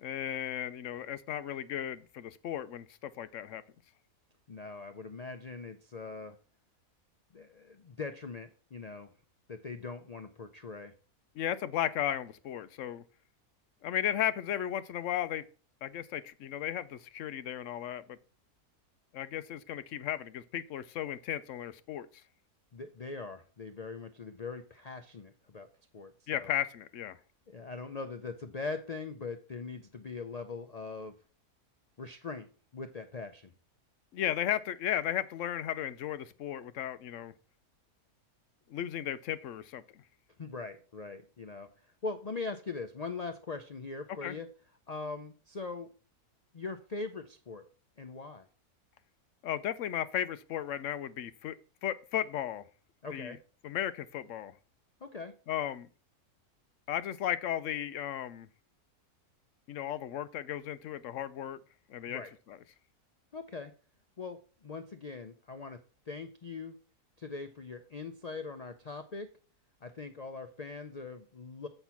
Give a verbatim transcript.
And, you know, that's not really good for the sport when stuff like that happens. No, I would imagine it's a detriment, you know, that they don't want to portray. Yeah, it's a black eye on the sport. So, I mean, it happens every once in a while. They, I guess they, you know, they have the security there and all that, but I guess it's going to keep happening because people are so intense on their sports. They, they are. They very much are. They're very passionate about the sports. So. Yeah, passionate, yeah. I don't know that that's a bad thing, but there needs to be a level of restraint with that passion. Yeah, they have to. Yeah, they have to learn how to enjoy the sport without, you know, losing their temper or something. Right, right. You know. Well, let me ask you this. One last question here for okay. you. Um, so, your favorite sport and why? Oh, definitely my favorite sport right now would be foot, foot football. Okay. The American football. Okay. Um, I just like all the, um, you know, all the work that goes into it, the hard work and the right. exercise. Okay. Well, once again, I want to thank you today for your insight on our topic. I think all our fans have looked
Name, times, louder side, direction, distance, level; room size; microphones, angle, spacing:
voice 1, 0.0-3.6 11.4-13.0 13.8-15.4 15.8-18.2 19.1-22.1 26.3-27.2 34.1-37.3 38.7-40.0 44.2-44.4 49.4-51.5 51.8-52.6 53.1-53.4 53.6-54.5 55.5-55.9 56.9-58.5 59.7-61.6 61.9-62.2 62.5-62.6, left 11 dB, 65° left, 0.8 m, -35 dB
voice 2, 4.5-6.4 7.3-9.1 9.5-10.9 22.7-25.7 25.9-26.5 27.5-31.1 32.0-32.5 32.7-33.5 40.4-44.5 44.9-45.9 46.5-47.6 48.0-48.5 53.0-53.4 55.0-55.4 62.1-62.3 63.3-63.7 64.2-66.8 67.2-69.3 69.8-71.7, left 4 dB, 90° left, 0.3 m, -41 dB
7.9 x 4.4 x 5.7 m
omnidirectional pair, 1.6 m